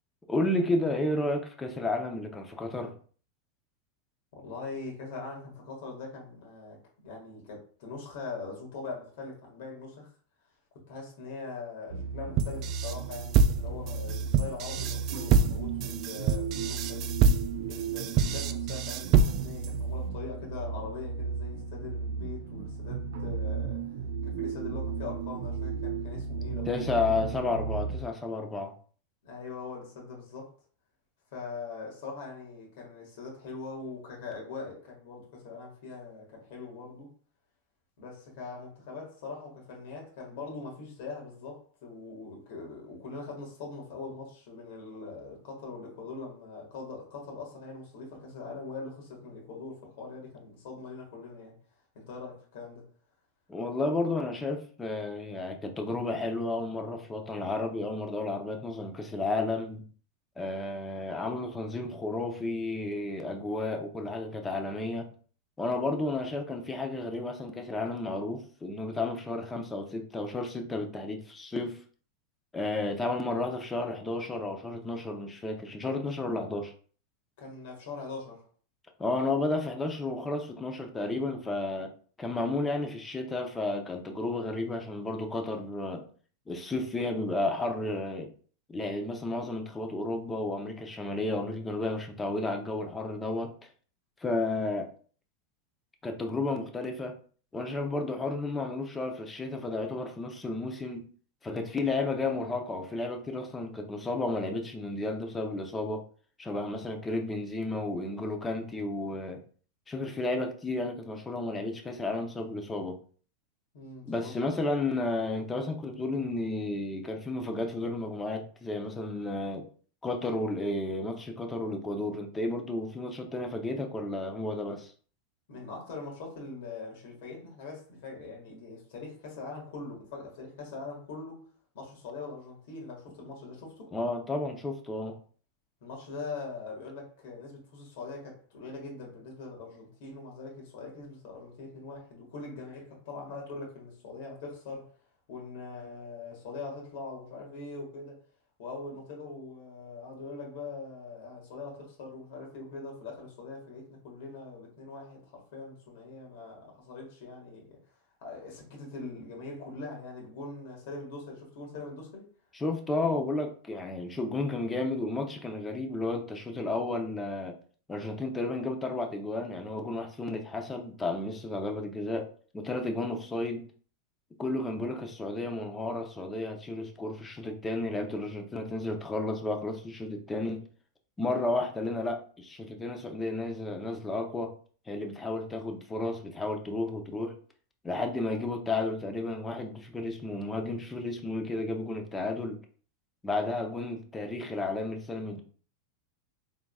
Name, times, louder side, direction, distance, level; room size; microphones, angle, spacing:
voice 1, 0.3-2.9 26.6-28.8 53.5-59.9 60.4-65.1 65.6-71.8 72.5-76.7 79.0-81.9 82.2-86.1 86.5-88.3 88.7-93.5 94.2-94.9 96.0-97.1 97.5-101.1 101.4-106.0 106.4-109.4 109.9-113.0 114.0-119.7 120.0-124.9 133.9-135.2 162.5-167.6 167.9-173.6 174.4-180.6 181.2-184.5 184.9-187.4 187.8-192.6 193.2-195.4, left 2 dB, 15° left, 0.7 m, -32 dB
voice 2, 4.3-6.8 7.0-10.1 10.9-17.2 17.7-23.9 24.2-26.7 27.0-27.2 29.2-30.5 31.3-37.1 38.0-51.6 52.0-52.9 77.4-78.5 113.7-114.3 125.5-131.4 131.7-133.9 135.8-144.9 145.3-148.2 148.6-157.8 158.2-162.3, left 4 dB, 65° left, 1.7 m, -42 dB
sound 1, 11.9-28.0, right 5 dB, 80° right, 0.6 m, -35 dB
sound 2, 12.4-19.7, right 5 dB, 40° right, 0.3 m, -25 dB
3.8 x 3.6 x 2.3 m
supercardioid pair, 135°, 0 cm